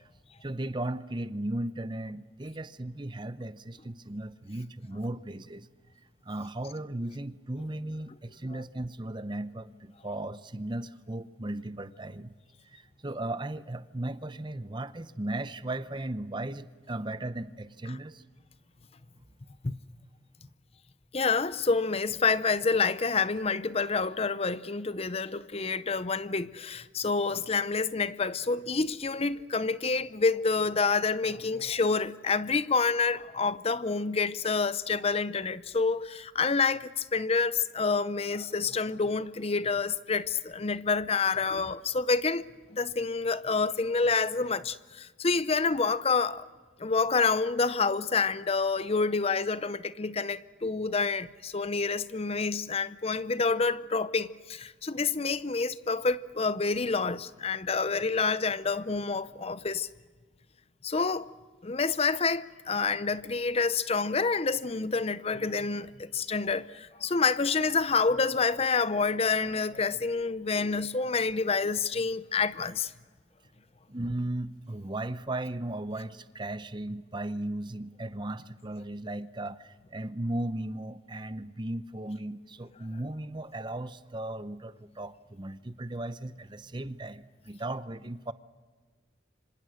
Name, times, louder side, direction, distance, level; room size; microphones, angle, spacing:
voice 1, 0.4-5.7 6.2-12.3 12.7-18.2 73.9-88.3, right 1 dB, 25° right, 0.7 m, -36 dB
voice 2, 21.1-42.4 42.7-46.5 46.8-59.9 60.8-61.3 61.6-72.9, left 4 dB, 30° left, 0.6 m, -28 dB
26.5 x 26.0 x 6.4 m
head